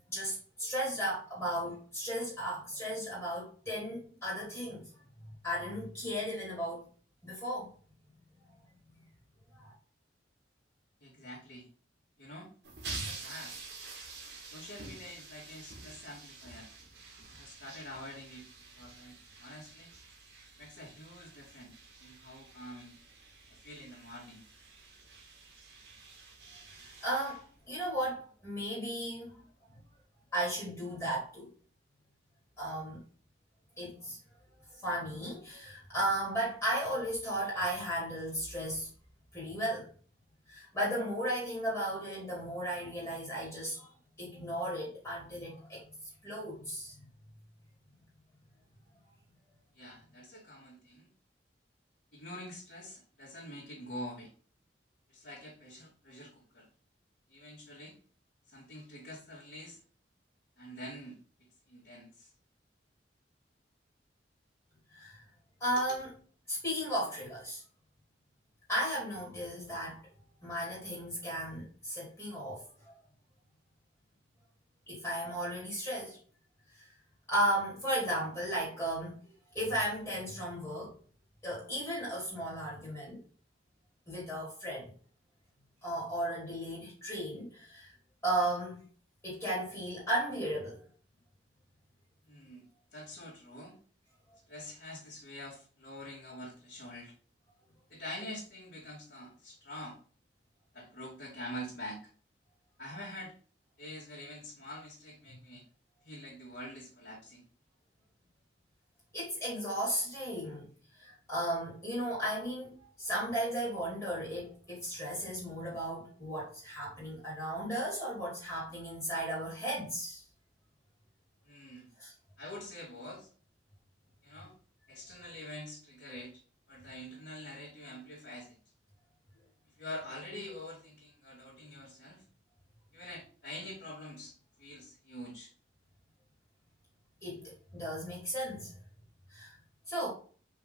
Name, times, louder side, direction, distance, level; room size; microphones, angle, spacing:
voice 1, 0.1-4.9 5.4-6.8 7.2-7.7 9.6-9.7 26.8-29.4 30.3-31.5 32.6-33.0 33.8-34.2 34.7-38.9 39.3-39.9 40.5-43.9 44.2-45.8 46.2-47.1 64.9-65.2 65.6-66.1 66.5-67.6 68.7-70.0 70.4-72.6 74.9-76.2 76.7-76.9 77.3-79.2 79.5-80.9 81.4-83.2 84.1-84.9 85.8-87.9 88.2-88.8 89.2-90.8 105.3-105.4 109.1-110.7 111.0-120.2 122.0-122.1 137.2-138.7 139.3-139.5 139.9-140.1, right 1 dB, 15° left, 2.8 m, -35 dB
voice 2, 11.0-11.7 12.2-12.5 12.8-13.5 14.4-16.7 17.3-18.5 18.8-19.9 20.6-21.7 22.0-23.0 23.5-24.4 49.7-51.1 52.1-54.3 55.1-56.7 57.3-58.0 58.5-59.8 60.6-61.2 61.7-62.3 92.3-92.6 92.9-93.8 94.5-97.1 97.9-100.0 100.7-102.0 102.8-103.3 103.8-105.6 106.0-107.4 121.4-121.9 122.4-123.3 124.2-124.5 124.9-126.4 126.7-128.5 129.8-132.2 132.9-135.5, left 1 dB, 65° left, 2.5 m, -46 dB
sound 1, 12.6-28.0, right 3 dB, 65° right, 2.1 m, -48 dB
5.7 x 4.6 x 4.0 m
head